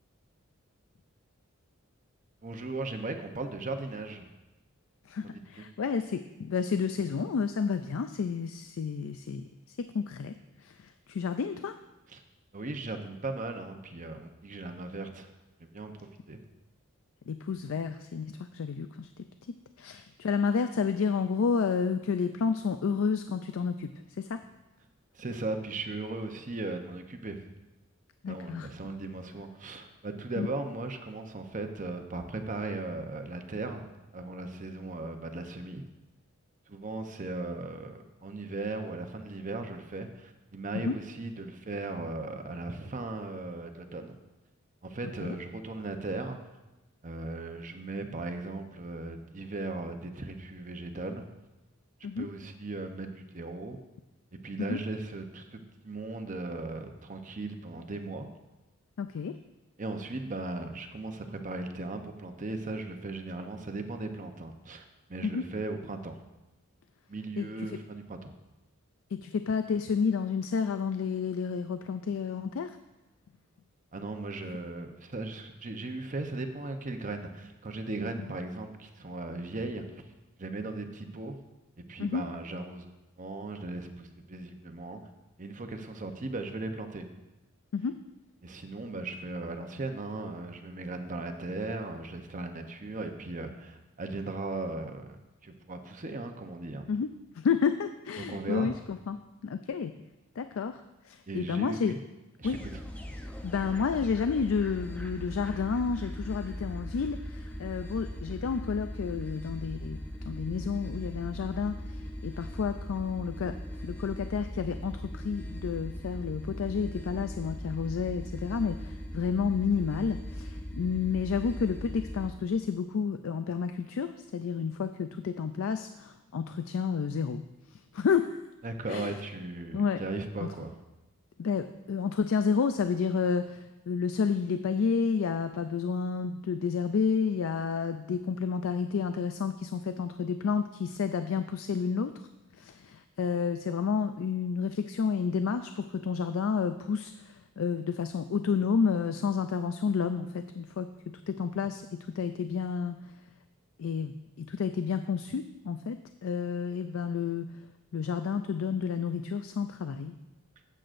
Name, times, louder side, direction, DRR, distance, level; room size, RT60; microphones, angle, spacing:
voice 1, 2.4-4.3 5.2-5.6 12.1-12.2 12.5-15.3 15.6-16.4 25.1-27.4 28.3-33.8 34.1-35.8 36.7-44.1 44.8-46.4 47.0-51.3 52.2-53.8 54.3-58.3 59.8-66.2 67.1-68.3 73.9-79.8 80.4-81.4 81.8-82.9 83.2-85.0 85.4-87.1 88.4-96.9 98.2-98.7 101.3-102.0 102.4-102.6 128.6-130.7, right 2 dB, 35° right, 6 dB, 0.8 m, -37 dB
voice 2, 5.1-11.7 17.3-19.2 19.8-23.9 24.2-24.4 28.2-28.7 30.4-30.5 40.7-40.9 45.2-45.4 52.0-52.3 54.6-54.8 59.0-59.4 65.2-65.4 67.4-67.8 69.1-72.8 78.2-78.3 82.0-82.2 87.7-88.0 96.9-97.1 97.3-99.2 99.4-99.9 100.4-101.9 102.4-102.6 103.4-110.0 110.3-127.4 127.9-128.4 128.9-129.1 129.7-130.0 130.4-130.5 131.4-142.1 142.5-150.9 151.3-153.1 153.8-157.5 157.9-160.2, left 6 dB, 65° left, 9 dB, 0.4 m, -30 dB
sound 1, 102.4-122.3, equal, 5° left, 0.7 m, -39 dB
15.5 x 7.7 x 2.6 m, 1.0 s
head